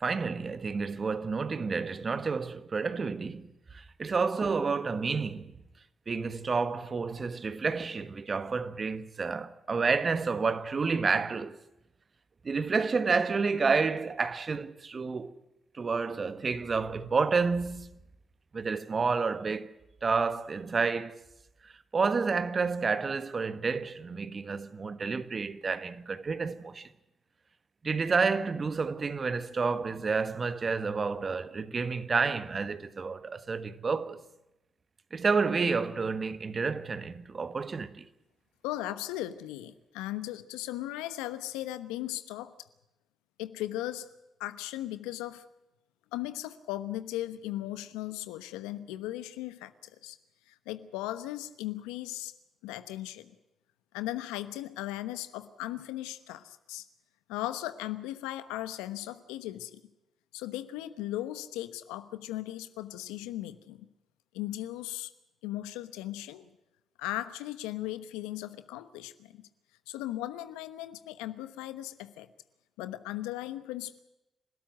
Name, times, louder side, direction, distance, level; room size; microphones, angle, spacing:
voice 1, 0.0-5.5 6.1-11.6 12.4-15.3 15.7-18.0 18.5-19.7 20.0-21.2 21.6-26.9 27.8-34.2 35.1-38.1, right 4 dB, 45° right, 1.5 m, -30 dB
voice 2, 38.6-42.5 43.4-44.1 44.4-45.4 46.1-50.2 50.5-52.3 52.6-53.3 53.9-56.8 57.3-59.8 60.3-63.9 64.3-65.1 65.4-66.5 67.0-69.4 69.9-72.3 72.8-74.0, left 14 dB, 85° left, 1.1 m, -37 dB
29.5 x 13.5 x 7.7 m
hypercardioid pair, 45°, 0 cm